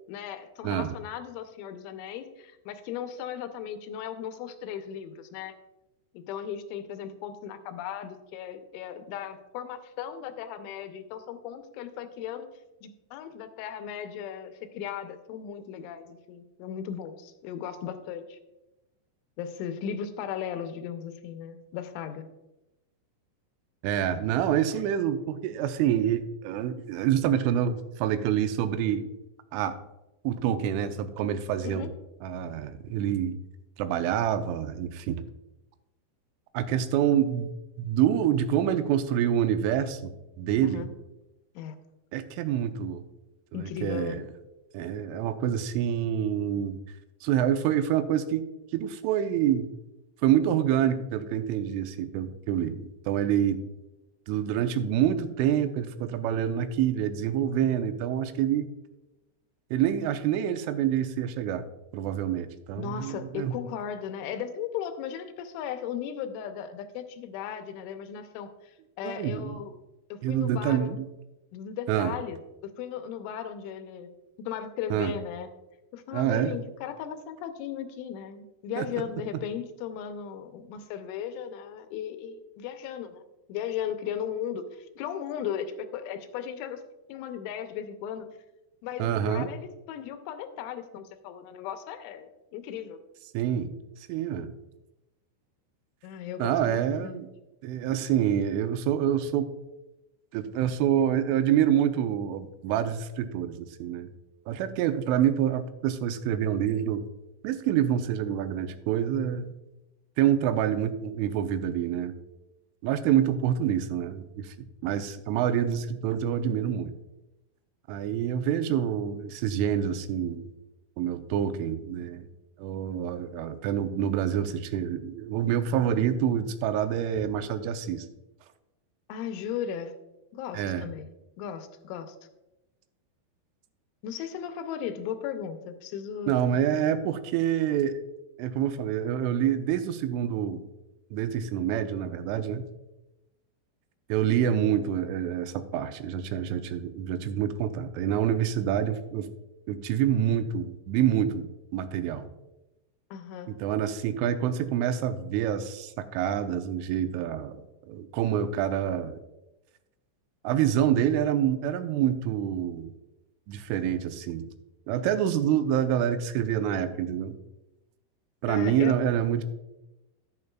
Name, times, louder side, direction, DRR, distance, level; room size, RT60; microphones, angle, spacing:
voice 1, 0.1-5.5 6.1-12.5 12.8-18.4 19.4-22.3 31.6-31.9 40.6-40.9 41.6-41.8 43.5-44.2 62.8-69.8 70.1-70.9 71.5-74.1 74.4-75.5 75.9-83.2 83.5-86.8 87.1-88.3 88.8-93.0 96.0-97.2 113.1-113.2 129.1-130.0 130.3-132.2 134.0-136.4 153.1-153.6 168.5-169.0, left 8 dB, 85° left, 8 dB, 3.2 m, -36 dB
voice 2, 0.6-1.0 23.8-29.1 29.5-29.8 30.2-31.9 32.2-33.4 33.8-35.2 36.5-37.5 37.8-40.1 40.4-40.9 42.1-43.0 43.5-44.2 44.7-46.8 47.2-48.5 48.7-49.7 50.2-53.6 54.3-58.7 59.7-61.7 61.9-63.5 69.0-69.6 70.2-71.0 71.9-72.2 74.9-75.1 76.1-76.5 78.8-78.9 89.0-89.5 93.3-93.7 94.1-94.5 96.4-97.3 97.6-99.5 100.3-104.1 104.5-107.0 107.4-109.5 110.2-112.2 112.8-114.5 114.8-116.9 117.9-120.5 121.0-122.3 122.6-128.1 130.5-130.9 136.3-138.0 138.4-140.7 141.1-142.7 144.1-149.3 149.7-152.3 153.5-157.6 157.9-159.2 160.4-162.9 163.5-164.4 164.9-167.4 168.4-169.4, right 10 dB, 90° right, 10 dB, 3.1 m, -27 dB
11.0 x 10.5 x 2.3 m, 0.96 s
omnidirectional pair, 5.5 m